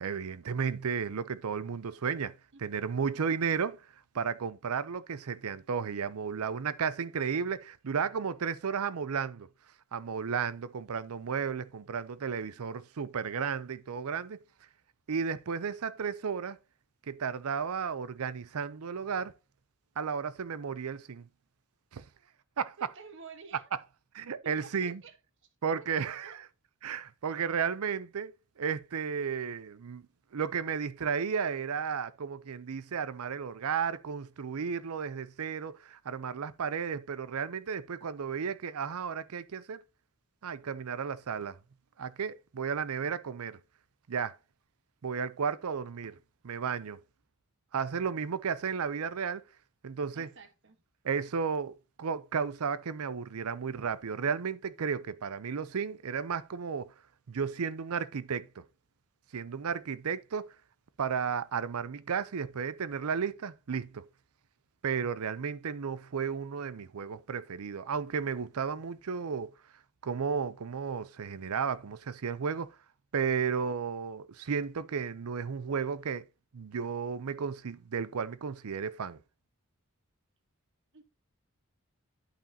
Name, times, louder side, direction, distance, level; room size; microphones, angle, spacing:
voice 1, 0.0-3.9 4.1-9.5 9.9-14.4 15.1-16.6 17.1-19.3 20.0-21.3 21.9-22.0 22.6-22.8 24.1-25.0 25.6-26.3 26.8-30.0 30.3-39.8 40.4-41.6 42.0-43.6 44.1-44.4 45.0-46.2 46.4-47.0 47.7-49.4 49.8-50.3 51.0-56.9 57.3-58.6 59.3-60.6 61.0-64.1 64.8-69.5 70.0-72.7 73.1-76.2 76.5-79.2, right 6 dB, 80° right, 0.5 m, -33 dB
voice 2, 22.8-23.7 24.4-25.1 25.4-26.4 50.1-50.8 80.9-81.0, right 5 dB, 55° right, 1.2 m, -51 dB
11.5 x 5.7 x 2.7 m
head